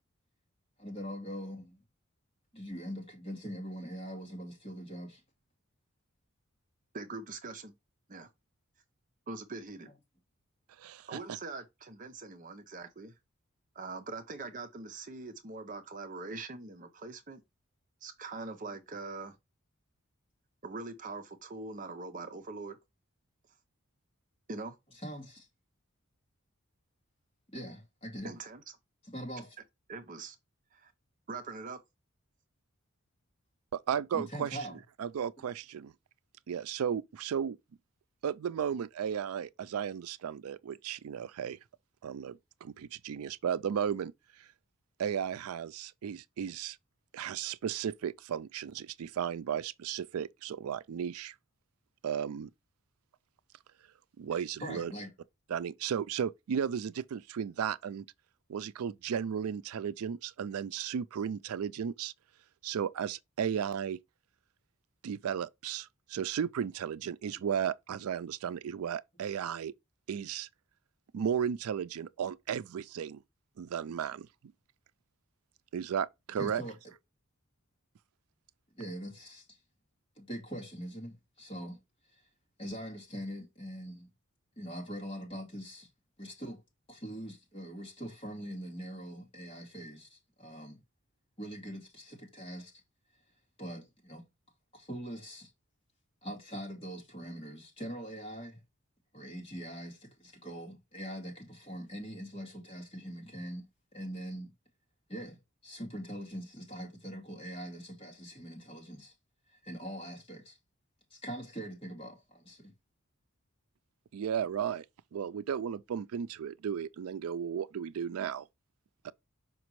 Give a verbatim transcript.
How did that all go? Did you end up convincing everyone A I wasn't about to steal their jobs? That group discussion, yeah, it was a bit heated. I wouldn't say I convinced anyone exactly, uh, but I think I got them to see it's more about collaboration than replacement. It's kind of like uh, a really powerful tool, not a robot overlord. You know? Sounds, yeah, I get it. Intense. It's not about... It, it was wrapping it up. I've got a question. I've got a question. Yeah, so so at the moment, A I, as I understand it, which, you know, hey, I'm no computer genius, but at the moment, A I has is is has specific functions. It's defined by specific sort of like niche um, ways of learning, understanding. So so you know, there's a difference between that and what's it called, general intelligence, and then super intelligence. So as A I develops. So super intelligent is where, as I understand it, is where A I is more intelligent on everything than man. Is that correct? So, yeah, that's the big question, isn't it? So as I understand it, and, you know, I've read a lot about this, we're still clues, uh, we're still firmly in the narrow A I phase. Um, really good at specific tasks, but, you know, clueless outside of those parameters. General A I, or A G I, is the, is the goal. A I that can perform any intellectual task a human can. And then, yeah, super intelligence is the hypothetical A I that surpasses human intelligence in all aspects. It's kind of scary to think about, honestly. Yeah, right. Well, we don't want to bump into it, do we? And then go, well, what do we do now? Uh,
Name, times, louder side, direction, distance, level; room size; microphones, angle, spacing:
voice 1, 0.8-1.8 2.5-5.2 9.8-9.9 25.0-25.5 27.5-28.3 29.0-29.6 34.1-34.8 54.3-55.1 76.4-76.7 78.7-79.6 80.2-81.8 82.6-84.1 84.6-85.9 86.2-86.6 86.9-90.8 91.4-92.8 93.6-94.2 94.7-95.5 96.2-98.6 99.1-104.5 105.1-105.4 105.6-109.1 109.5-110.6 111.1-112.7, equal, 25° left, 2.3 m, -42 dB
voice 2, 6.9-7.7 8.1-8.3 9.3-9.9 11.1-13.1 13.7-17.4 18.0-19.4 20.6-22.8 24.5-24.8 28.2-28.6 29.9-30.4 30.7-30.9 31.3-31.8, right 3 dB, 35° right, 0.6 m, -42 dB
voice 3, 10.8-11.4 33.7-34.6 35.0-35.9 36.5-37.6 38.2-41.6 42.0-44.5 45.0-46.8 47.1-51.3 52.0-52.5 54.2-54.9 55.5-58.1 58.5-62.1 62.6-64.0 65.0-69.7 70.1-70.5 71.1-73.2 73.6-74.3 75.7-76.6 114.1-114.9 115.1-118.5 119.0-119.1, right 8 dB, 85° right, 0.4 m, -34 dB
6.0 x 5.1 x 3.1 m
head